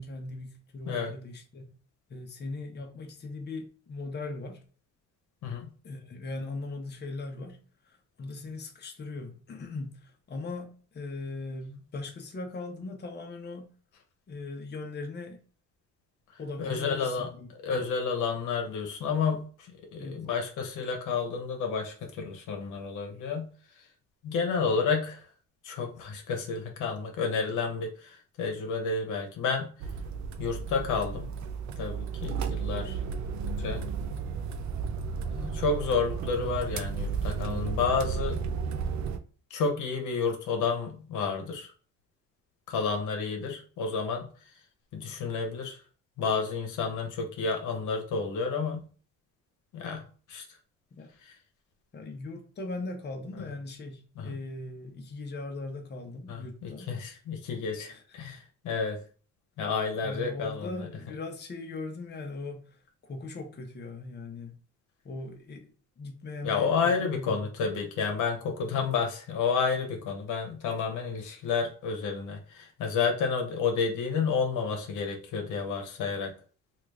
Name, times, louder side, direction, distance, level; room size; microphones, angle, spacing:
voice 1, 0.0-1.8 2.1-4.6 5.8-7.6 7.8-13.7 14.3-15.4 16.4-17.5 20.0-20.3 50.9-51.1 51.9-56.9 57.9-58.0 60.0-64.6 65.0-67.6, left 3 dB, 35° left, 0.8 m, -39 dB
voice 2, 5.4-5.7 16.6-17.3 17.6-23.5 24.2-25.2 25.6-29.7 30.4-31.3 31.8-33.0 33.6-33.8 35.3-38.4 39.5-41.7 42.7-44.3 44.9-45.8 46.2-48.8 49.7-50.0 50.3-50.4 51.2-51.3 53.4-53.5 54.2-54.4 56.3-59.0 59.6-60.9 66.4-76.3, left 5 dB, 80° left, 0.9 m, -30 dB
sound 1, 29.8-39.2, right 5 dB, 70° right, 0.5 m, -33 dB
3.1 x 2.4 x 3.3 m
cardioid pair, 90°, 30 cm